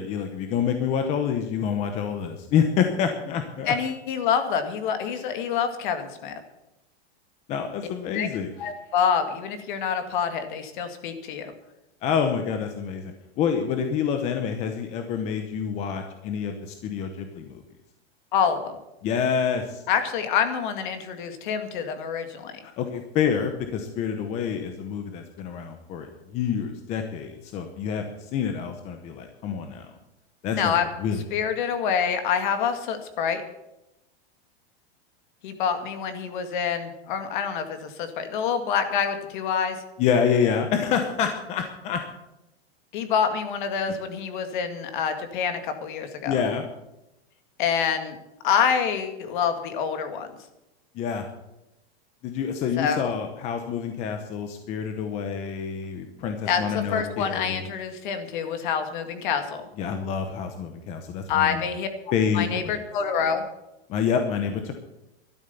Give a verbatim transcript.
You're like, if you're gonna make me watch all these, you're gonna watch all this. And he, he loved them. He lo- he's a, he loves Kevin Smith. No, that's amazing. Bob, even if you're not a pothead, they still speak to you. Oh my god, that's amazing. Wait, but if he loves anime, has he ever made you watch any of the Studio Ghibli movies? All of them. Yes. Actually, I'm the one that introduced him to them originally. Okay, fair, because Spirited Away is a movie that's been around for years, decades. So if you haven't seen it, I was going to be like, come on now. That's No, like I've really Spirited Away. I have a Soot Sprite. He bought me when he was in, or I don't know if it's a Soot Sprite, the little black guy with the two eyes. Yeah, yeah, yeah. He bought me one of those when he was in uh, Japan a couple years ago. Yeah. And I love the older ones. Yeah. Did you? So you So saw Howl's Moving Castle, Spirited Away, Princess that's the first one I Mononoke. introduced him to was Howl's Moving Castle. Yeah, I love Howl's Moving Castle. That's one of I my made him watch My Neighbor favorites. Totoro. My yep, my neighbor. T-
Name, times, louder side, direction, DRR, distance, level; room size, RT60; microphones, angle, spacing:
voice 1, 0.0-3.7 7.5-8.5 12.0-17.6 19.0-19.8 22.6-29.9 30.4-30.7 31.0-31.2 40.0-42.0 46.2-46.6 50.9-51.2 52.2-57.7 59.8-61.6 62.1-62.8 63.9-64.7, left 7 dB, 20° left, 6 dB, 0.9 m, -27 dB
voice 2, 3.7-6.4 8.1-8.3 8.6-11.5 18.3-18.8 19.9-22.6 30.5-30.9 31.3-33.4 35.4-39.8 42.9-46.4 47.6-48.2 48.4-50.3 52.8-53.1 56.5-59.7 61.3-61.9 62.3-63.5, left 7 dB, 50° left, 8 dB, 2.1 m, -26 dB
12.5 x 11.5 x 7.0 m, 0.92 s
supercardioid pair, 175°, 31 cm